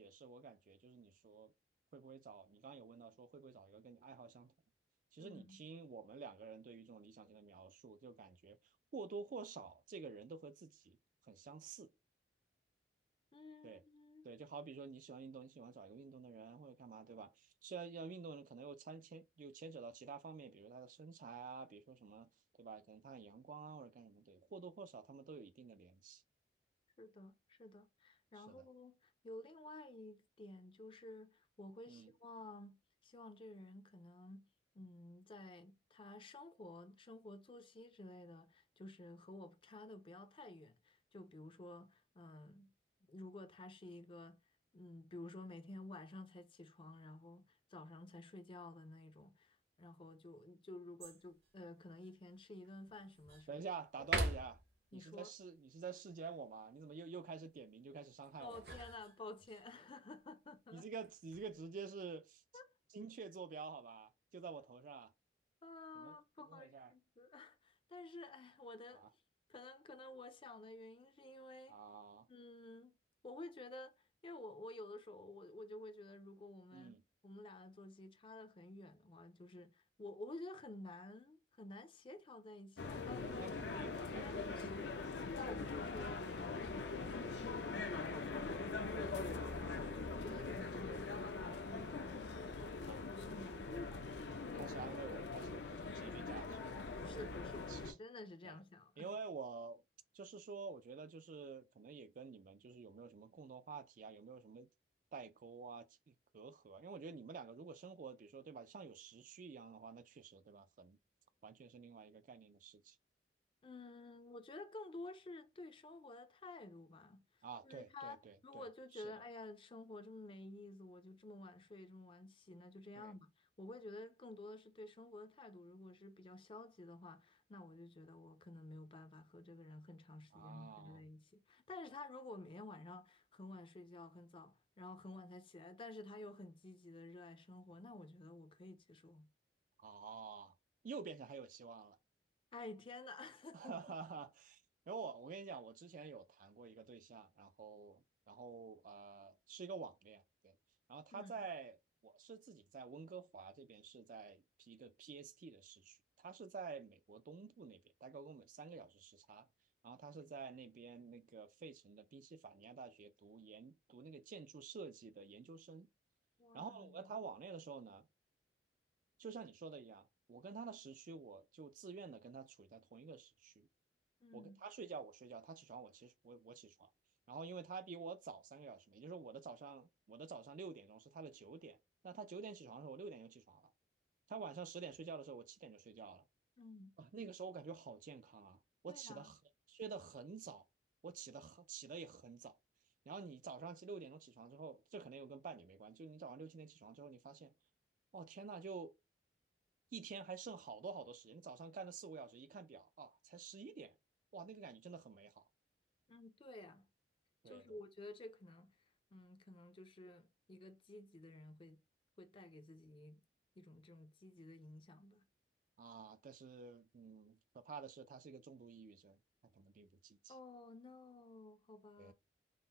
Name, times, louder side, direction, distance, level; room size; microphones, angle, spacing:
voice 1, 0.0-1.5 1.9-4.5 5.1-8.6 8.9-11.0 11.2-11.9 13.6-13.8 14.2-22.3 22.6-26.2 28.4-28.7 31.9-32.1 53.5-54.6 54.9-58.6 60.7-62.4 62.9-65.1 66.0-66.9 68.9-69.1 71.7-72.3 76.7-77.0 83.0-84.7 86.9-87.2 89.3-90.0 92.9-93.0 94.5-96.6 97.7-97.9 98.4-98.6 99.0-99.8 100.1-104.7 105.1-111.0 111.4-113.0 117.4-118.7 118.9-119.1 123.0-123.1 130.3-131.0 139.8-140.5 140.8-142.0 143.5-144.6 144.9-150.6 150.9-151.8 152.0-159.5 159.8-165.9 166.5-168.1 169.2-173.7 174.3-176.9 177.3-181.8 182.0-183.7 184.3-186.2 187.0-188.6 188.8-189.4 189.7-190.7 191.0-192.6 193.1-197.5 198.1-198.9 199.9-204.0 204.3-205.4 207.4-207.8 215.8-219.2 219.5-220.4 222.0-222.1, right 5 dB, 50° right, 0.3 m, -50 dB
voice 2, 5.2-5.6 13.3-14.3 27.0-32.8 33.0-34.5 34.7-42.7 43.1-44.4 44.7-53.6 54.9-55.3 58.4-60.9 62.5-62.6 65.6-69.1 69.5-71.8 72.3-73.0 73.2-73.9 74.2-77.0 77.2-83.4 83.7-89.5 89.8-92.2 92.8-94.1 96.9-99.1 113.6-117.2 117.6-139.3 142.5-144.0 151.1-151.3 166.4-167.1 174.2-174.6 186.6-186.9 188.9-189.3 206.1-206.9 207.5-208.8 209.1-211.8 212.2-213.2 213.6-215.3 220.3-222.1, left 2 dB, 30° left, 0.4 m, -53 dB
sound 1, 51.0-51.5 52.0-52.1 52.6-53.5 54.0-54.7 58.2-59.6 61.0-61.5, right 1 dB, 65° right, 0.8 m, -42 dB
sound 2, 82.8-97.9, left 3 dB, 75° left, 0.6 m, -43 dB
3.9 x 2.0 x 3.9 m
head